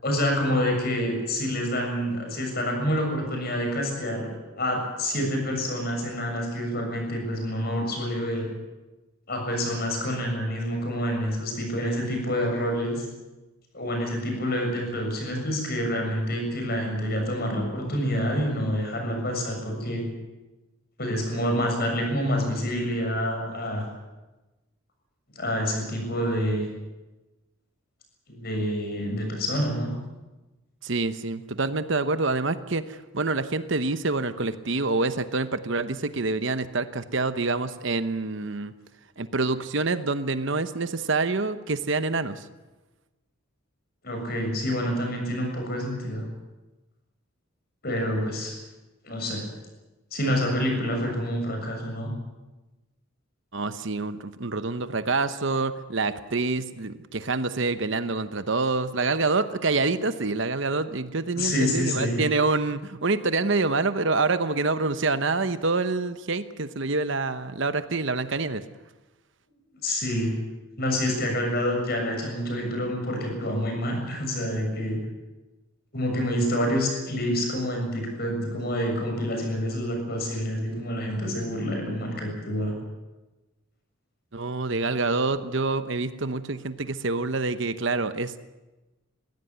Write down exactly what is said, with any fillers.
O sea, como de que si les dan, si estará como la oportunidad de castear a siete personas enanas que usualmente pues uno no suele ver a personas con enanismo como en esos tipos, en ese tipo de roles o en ese tipo de, de producciones, pues que realmente que la gente debería tomar la oportunidad y no dejarla pasar porque pues es como más darle como más visibilidad a, a ese tipo de, de, de personas, ¿no? Sí, sí, totalmente de acuerdo. Además que, bueno, la gente dice, bueno, el colectivo o ese actor en particular dice que deberían estar casteados, digamos, en, en producciones donde no es necesario que sean enanos. Ok, sí, bueno, también tiene un poco de sentido, pero pues, no sé. Si no, esa película fue como un fracaso, ¿no? Oh, sí, un, un rotundo fracaso, la actriz quejándose y peleando contra todos. La Gal Gadot, calladita, sí, la Gal Gadot, eh, yo tenía Sí, entendido sí, que igual sí. tiene un, un historial medio malo, pero ahora como que no ha pronunciado nada y todo el hate que se lo lleve la, la otra actriz, la Blancanieves. Sí. No, sí, es que a Gal Gadot ya le echan mucho hate, pero porque actúa muy mal. O sea, de que como que me he visto varios clips como en TikTok, como de compilaciones de sus actuaciones y como la gente se burla de lo mal que actúa. No, de Gal Gadot, yo he visto mucha gente que se burla de que, claro, es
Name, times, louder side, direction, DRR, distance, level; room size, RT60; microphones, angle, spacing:
voice 1, 0.0-8.5 9.3-13.1 13.7-20.0 21.0-23.9 25.4-26.7 28.3-29.9 44.0-46.2 47.8-48.6 49.0-49.4 50.1-52.1 61.4-62.2 69.8-70.3 70.8-75.0 75.9-82.7, equal, 45° left, 2 dB, 7.0 m, -27 dB
voice 2, 30.8-38.7 39.2-42.4 53.5-68.6 84.3-88.4, right 3 dB, 60° right, 11 dB, 1.0 m, -26 dB
21.5 x 16.0 x 9.6 m, 1.1 s
head